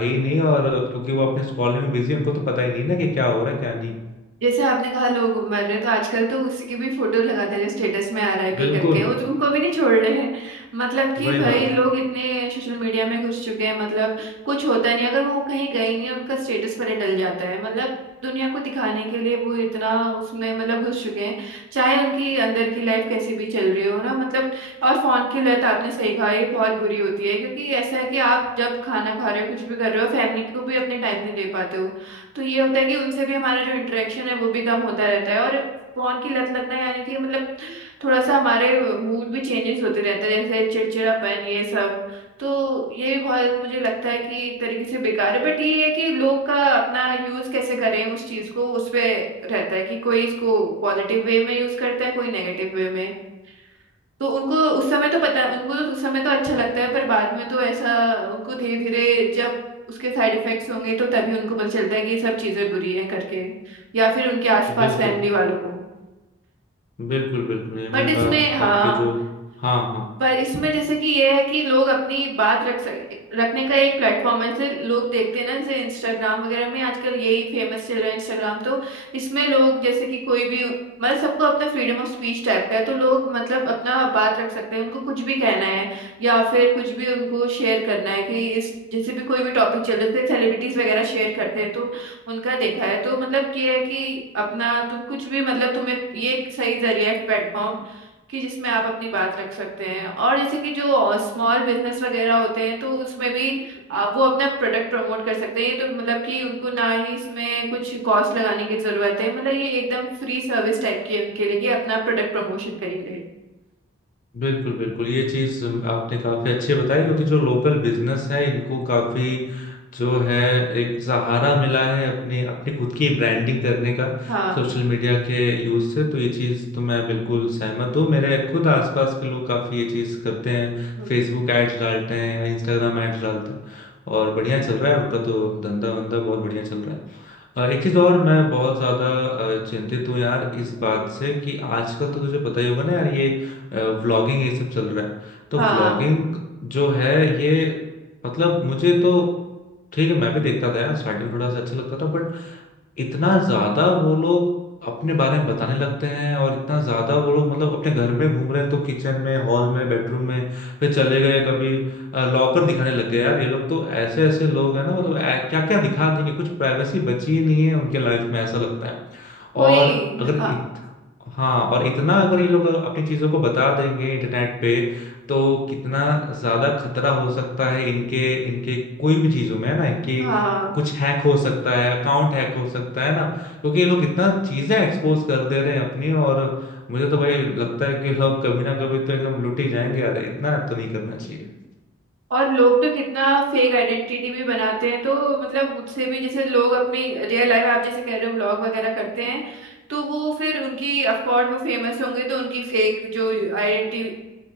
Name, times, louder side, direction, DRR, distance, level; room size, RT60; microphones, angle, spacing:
voice 1, 0.0-4.0 8.5-9.1 11.2-11.6 64.8-65.1 67.0-69.2 69.6-70.0 114.3-146.3 146.6-147.8 148.2-149.3 149.9-152.6 153.0-154.5 154.8-169.9 170.2-170.6 171.3-180.3 180.6-191.5, left 3 dB, 40° left, 3 dB, 0.4 m, -21 dB
voice 2, 4.4-17.9 18.2-35.6 36.0-53.1 54.2-59.5 59.9-65.8 67.9-69.0 70.2-73.0 73.3-80.7 81.0-97.8 98.3-113.2 124.3-124.7 131.0-131.2 140.8-141.1 145.6-146.0 169.6-170.5 180.2-180.7 192.3-204.1, right 2 dB, 85° right, 2 dB, 0.6 m, -22 dB
2.7 x 2.3 x 3.6 m, 1.1 s
head